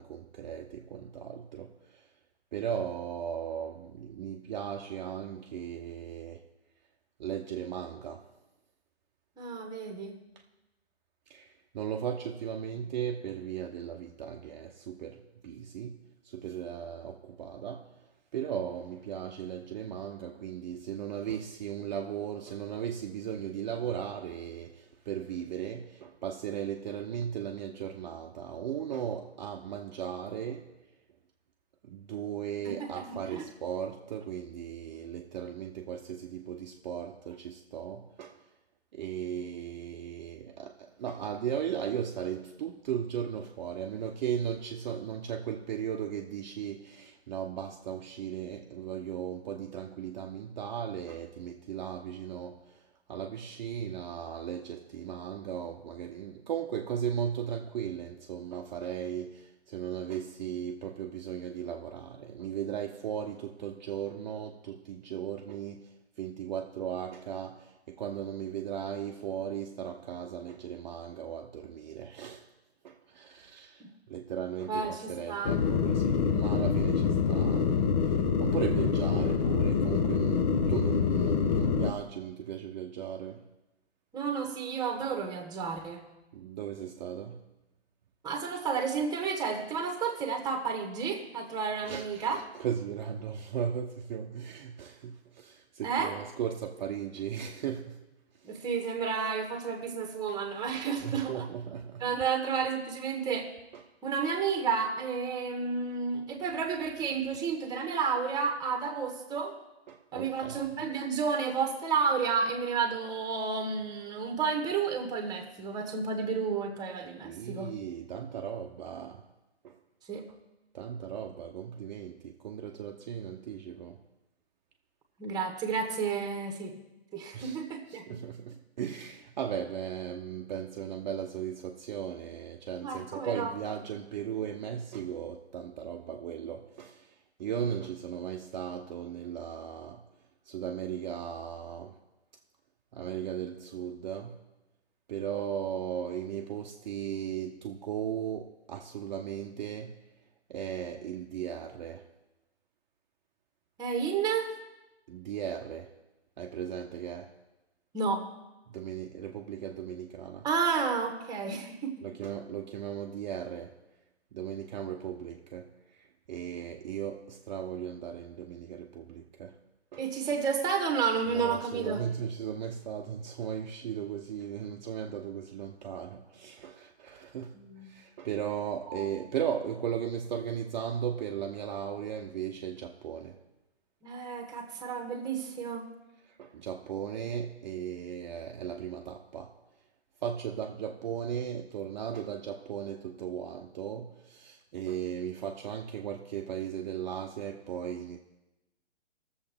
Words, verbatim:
concreti e quant'altro. Però mi piace anche leggere manga. Ah, vedi? Non lo faccio ultimamente per via della vita che è super busy, super eh, occupata, però mi piace leggere manga, quindi se non avessi un lavoro, se non avessi bisogno di lavorare per vivere, passerei letteralmente la mia giornata, uno a mangiare, due a fare sport, quindi letteralmente qualsiasi tipo di sport ci sto. E eh, no, a dire la verità, io starei tutto il giorno fuori, a meno che non ci so- non c'è quel periodo che dici no, basta uscire, voglio un po' di tranquillità mentale, ti metti là vicino alla piscina a leggerti manga o magari comunque cose molto tranquille, insomma, farei se non avessi proprio bisogno di lavorare. Mi vedrai fuori tutto il giorno, tutti i giorni, ventiquattro acca e quando non mi vedrai fuori starò a casa a leggere manga o a dormire. Letteralmente Beh, ci passerei il sta. tempo così, ma alla fine ci sta. Oppure viaggiare pure, comunque mm, tu non, non- non viaggi, non ti piace viaggiare? No, no, sì, io adoro viaggiare. Dove sei stata? Ma sono stata recentemente, cioè, settimana scorsa in realtà a Parigi a trovare una mia amica. Così random. Settimana Eh? settimana scorsa a Parigi. Sì, sembra che faccia il business woman, ma in realtà per andare a trovare semplicemente una mia amica ehm, e, poi proprio perché in procinto della mia laurea ad agosto mi Ok. faccio un bel viaggione post laurea e me ne vado mm, un po' in Perù e un po' in Messico. Faccio un po' di Perù e poi vado in Messico. Sì, tanta roba, Sì, tanta roba, complimenti, congratulazioni in anticipo. grazie, grazie, sì. Sì. Vabbè, beh, penso è una bella soddisfazione, cioè nel Ma senso come poi il no? viaggio in Perù e Messico, tanta roba quello. Io non ci sono mai stato nella Sud America, America del Sud, però i miei posti to go assolutamente è il D R. È in? D R, hai presente che è? No. Domini- Repubblica Dominicana. Ah, ok. Lo chiamiamo, lo chiamiamo D R, Dominican Republic, e io stra voglio andare in Dominica Republic. E ci sei già stato o no? Non, non No, ho assolutamente capito. non ci sono mai stato, non sono mai uscito così, non sono mai andato così lontano. Però, eh, però quello che mi sto organizzando per la mia laurea invece è il Giappone. Eh, cazzaro, è bellissimo. Giappone e, eh, è la prima tappa. Faccio da Giappone, tornato da Giappone e tutto quanto, e mi faccio anche qualche paese dell'Asia e poi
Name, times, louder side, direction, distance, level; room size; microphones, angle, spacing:
voice 1, 0.0-2.1 2.5-6.4 7.2-8.3 11.3-16.0 16.2-17.9 18.3-30.7 31.8-38.4 38.9-52.8 53.1-72.4 72.8-83.5 86.3-87.4 91.8-98.0 98.4-98.7 101.0-102.0 103.7-103.8 109.9-110.7 117.2-119.3 119.6-119.8 120.3-120.4 120.7-124.0 127.3-127.6 127.9-137.1 137.4-140.0 140.5-142.0 142.9-144.4 145.1-150.0 150.5-152.1 155.1-155.9 156.4-157.3 158.7-160.5 162.0-163.8 164.3-169.6 169.9-170.0 171.3-177.5 177.8-183.4 186.2-189.6 190.2-198.2, right 9 dB, 45° right, 0.8 m, -37 dB
voice 2, 9.4-10.2 32.8-33.0 33.3-33.4 73.8-73.9 74.6-75.6 84.1-86.0 88.2-92.4 95.8-96.1 98.4-101.3 102.0-103.5 104.0-109.5 110.1-117.7 120.1-120.2 125.2-126.7 127.1-128.2 132.8-133.5 153.8-154.5 157.9-158.2 160.4-161.9 170.0-172.0 177.5-177.9 178.9-179.1 184.0-185.8, right 5 dB, 10° right, 1.4 m, -31 dB
sound 1, 75.4-81.9, left 6 dB, 35° left, 0.8 m, -26 dB
20.0 x 7.1 x 3.5 m
hypercardioid pair, 135°, 33 cm